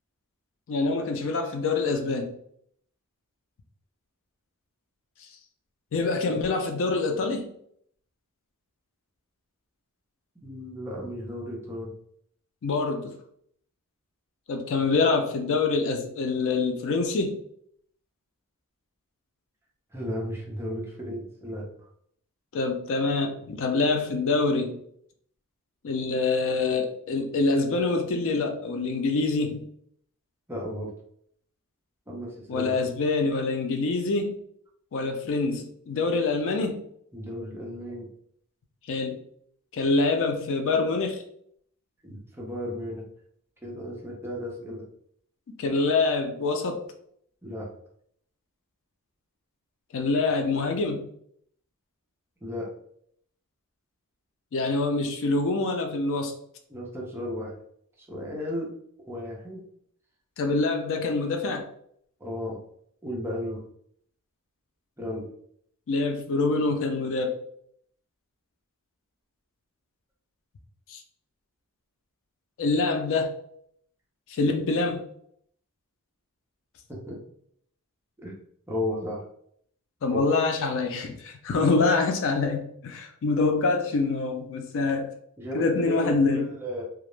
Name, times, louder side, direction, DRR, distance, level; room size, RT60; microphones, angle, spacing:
voice 1, 0.7-2.3 5.9-7.5 12.6-13.1 14.5-17.4 22.5-24.7 25.8-29.7 32.5-34.3 34.9-36.8 38.9-39.2 39.7-41.2 45.6-46.8 49.9-51.1 54.5-56.3 60.4-61.6 65.9-67.4 70.9-71.0 72.6-73.3 74.3-75.0 80.0-85.1 85.5-86.5, left 3 dB, 60° left, 4 dB, 0.4 m, -25 dB
voice 2, 10.4-11.9 19.9-21.7 30.5-30.9 32.1-32.8 37.1-38.1 42.0-43.0 43.6-44.8 47.4-47.7 52.4-52.7 56.7-57.5 58.1-58.7 59.1-59.6 62.2-62.6 63.0-63.6 65.0-65.3 76.9-77.2 78.2-78.3 78.7-79.2 80.1-80.3 85.4-86.8, left 1 dB, 10° right, -3 dB, 0.6 m, -34 dB
2.3 x 2.0 x 3.0 m, 0.68 s
head